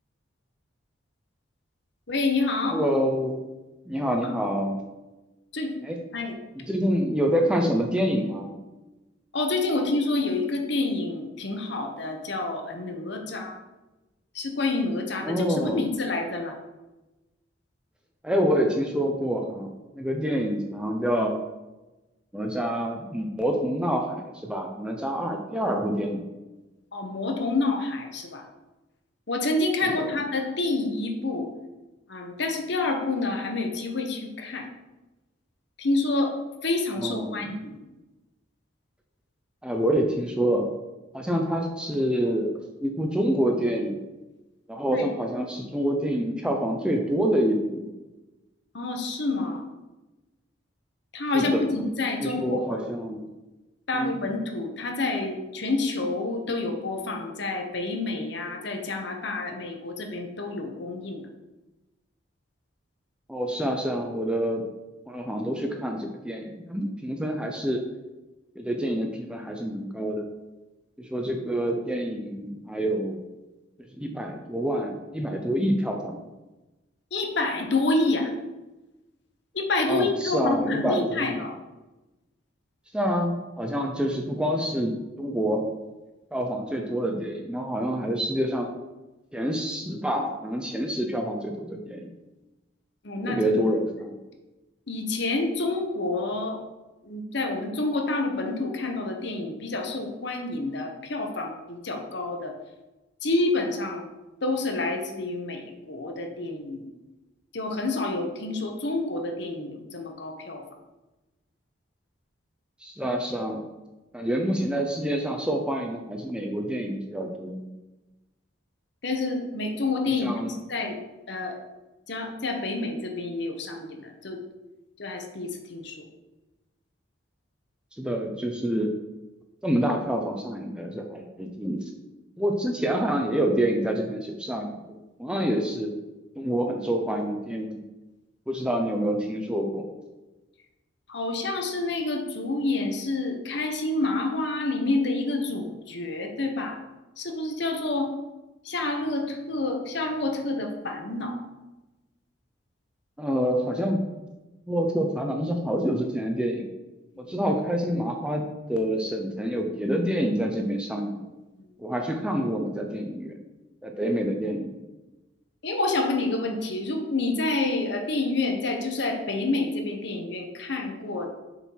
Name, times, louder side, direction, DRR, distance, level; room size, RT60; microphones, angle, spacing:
voice 1, 2.1-2.8 5.5-5.7 6.1-6.3 9.3-13.6 14.3-16.6 26.9-28.4 29.3-31.5 32.1-34.7 35.8-36.3 36.6-37.6 44.9-45.1 48.7-49.6 51.1-52.8 53.9-61.2 77.1-78.3 79.5-81.5 93.0-93.6 94.9-96.6 97.0-102.5 103.2-104.1 104.4-106.8 107.5-110.6 119.0-121.0 121.3-121.6 122.1-124.4 125.0-126.0 141.1-146.8 147.2-148.1 148.6-151.4 157.2-157.3 161.6-161.7 165.6-171.3, left 2 dB, 60° left, 3 dB, 1.0 m, -28 dB
voice 2, 2.7-3.4 3.9-4.8 5.8-6.0 6.6-8.5 15.2-15.8 18.2-21.3 22.3-26.3 29.8-30.1 37.0-37.4 39.6-40.7 41.1-44.0 44.7-47.9 51.3-51.7 52.2-53.2 53.9-54.2 63.3-64.6 65.1-67.8 68.6-70.3 71.0-73.2 74.0-76.2 79.8-81.2 82.9-85.7 86.3-88.7 89.3-92.1 93.2-94.2 112.8-113.6 114.1-117.7 120.2-120.5 128.0-128.9 129.6-131.8 132.4-135.9 136.4-137.8 138.5-139.9 153.2-154.0 154.7-156.7 157.2-161.2 161.8-163.4 163.8-164.8, equal, 5° right, 2 dB, 0.6 m, -27 dB
6.7 x 4.4 x 4.6 m, 1.1 s
head